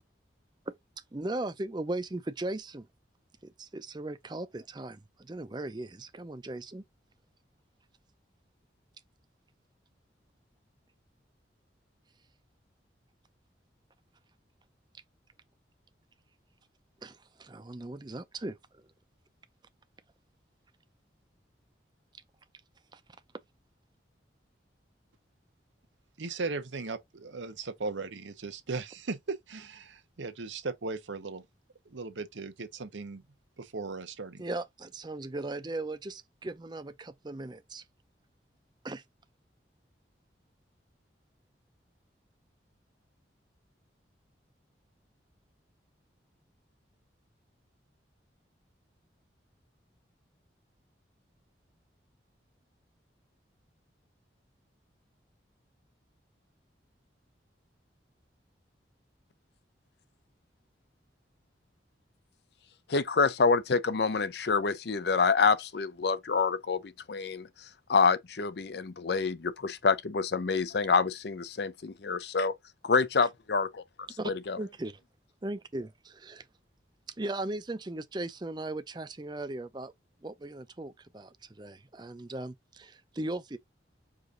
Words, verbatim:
No, I think we're waiting for Jason. It's it's the red carpet time. I don't know where he is. Come on, Jason. I wonder what he's up to. He set everything up uh, and stuff already. It's just uh, yeah, just step away for a little, little bit to get something before uh, starting. Yeah, that sounds a good idea. We'll just give him another couple of minutes. Hey, Chris, I want to take a moment and share with you that I absolutely loved your article between uh, Joby and Blade. Your perspective was amazing. I was seeing the same thing here. So great job with the article, Chris. Way to go. Thank you. Thank you. Yeah, I mean, it's interesting because Jason and I were chatting earlier about what we're going to talk about today. And um, the obvious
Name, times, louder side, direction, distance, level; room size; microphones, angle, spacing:
voice 1, 1.1-2.9 3.4-6.8 17.0-18.9 22.9-23.0 34.4-37.8 38.8-39.0 74.2-75.0 75.4-76.5 77.1-79.9 80.2-83.6, right 2 dB, 25° right, 0.5 m, -38 dB
voice 2, 26.2-31.4 31.8-33.2 33.6-34.4, right 3 dB, 90° right, 0.9 m, -37 dB
voice 3, 62.9-67.5 67.9-72.5 72.8-73.8 74.3-74.6, left 4 dB, 60° left, 0.5 m, -27 dB
4.9 x 2.6 x 3.7 m
head